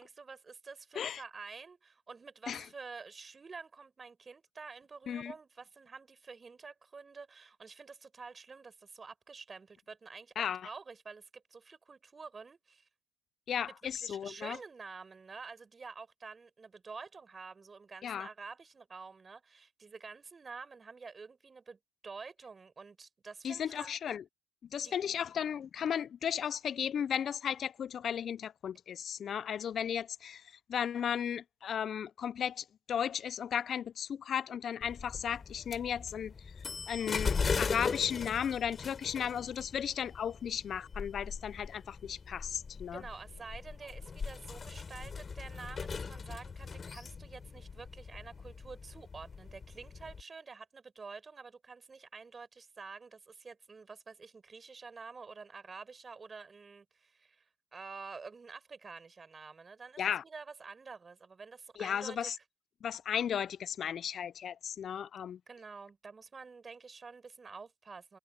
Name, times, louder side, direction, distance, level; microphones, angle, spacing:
voice 1, 0.0-10.3 10.6-12.9 13.7-24.0 24.8-24.9 42.9-57.4 57.7-62.3 65.5-68.2, right 4 dB, 30° right, 5.1 m, -49 dB
voice 2, 10.4-10.7 13.5-14.6 18.0-18.3 23.4-24.2 24.7-30.4 30.7-36.3 36.9-43.0 60.0-60.2 61.8-62.4 62.8-65.4, left 8 dB, 50° left, 0.5 m, -35 dB
sound 1, 34.8-50.2, left 5 dB, 35° left, 4.9 m, -39 dB
supercardioid pair, 70°, 0 cm